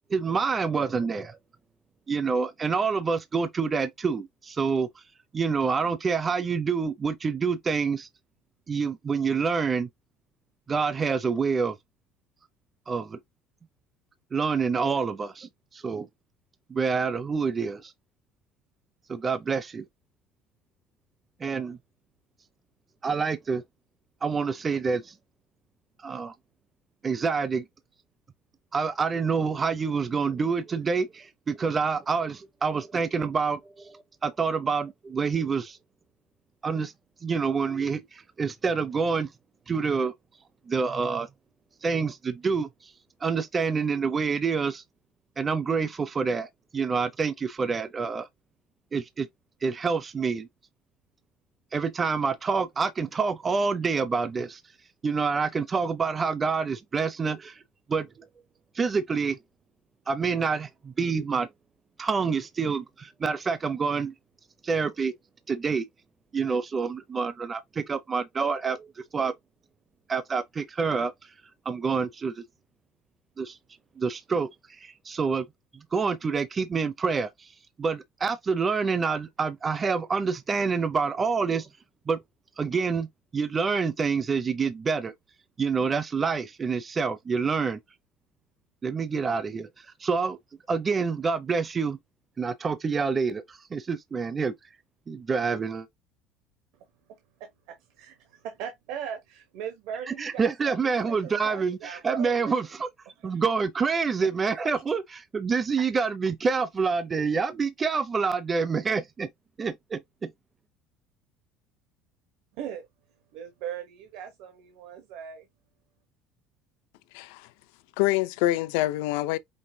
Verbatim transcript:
his mind wasn't there, you know, and all of us go through that too. So, you know, I don't care how you do what you do things, you when you learn, God has a way of of learning all of us. So no matter who it is. So God bless you. And I like to, I want to say that uh, anxiety, I, I didn't know how you was going to do it today, because I, I was I was thinking about, I thought about where he was, under, you know, when we, instead of going through the, the uh, things to do, understanding in the way it is, and I'm grateful for that. You know, I thank you for that. Uh, it, it, it helps me. Every time I talk, I can talk all day about this, you know, and I can talk about how God is blessing her, but physically, I may not be, my tongue is still, matter of fact, I'm going therapy today, you know, so I'm, when I pick up my daughter, after, before I, after I pick her up, I'm going to the, the, the stroke. So uh, going through that, keep me in prayer. But after learning, I, I I have understanding about all this. But again, you learn things as you get better. You know, that's life in itself. You learn. Let me get out of here. So I'll, again, God bless you, and I'll talk to y'all later. It's just, man, he's driving. Miss Birdie, that man was driving. That man was going crazy, man. This is, you got to be careful out there. Y'all be careful out there, man. Miss Birdie, you got something you want to say? Greens, greens, everyone. Wait.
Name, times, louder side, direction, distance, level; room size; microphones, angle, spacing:
voice 1, 0.1-1.4 2.1-4.9 5.3-8.1 8.7-9.9 10.7-11.7 12.9-13.2 14.3-16.1 16.7-17.9 19.1-19.8 21.4-21.8 23.0-23.6 24.2-25.1 26.0-26.3 27.0-27.6 28.7-35.8 36.6-36.9 37.2-39.3 39.7-40.1 40.7-41.3 41.8-42.9 43.2-44.8 45.4-48.3 48.9-49.3 49.6-50.5 51.7-54.6 55.0-57.6 57.9-58.1 58.8-59.4 60.1-61.5 62.0-64.1 64.6-65.1 65.5-65.9 66.3-69.3 70.1-71.1 71.7-72.4 73.4-73.6 74.0-74.5 74.8-75.5 75.9-77.5 77.8-81.7 82.1-82.2 82.6-83.1 83.3-85.1 85.6-87.8 88.8-89.7 90.0-90.4 90.7-92.0 92.4-94.5 95.1-95.9 100.2-102.9 103.2-109.3 109.6-110.3, right 5 dB, 20° right, 0.5 m, -27 dB
voice 2, 97.1-102.7 103.2-103.5 104.2-104.3 104.7-104.8 112.5-112.9 113.3-115.5, right 8 dB, 70° right, 0.9 m, -39 dB
voice 3, 117.1-117.5 118.0-119.4, left 15 dB, 90° left, 0.5 m, -25 dB
5.4 x 2.9 x 2.7 m
cardioid pair, 160°, 0 cm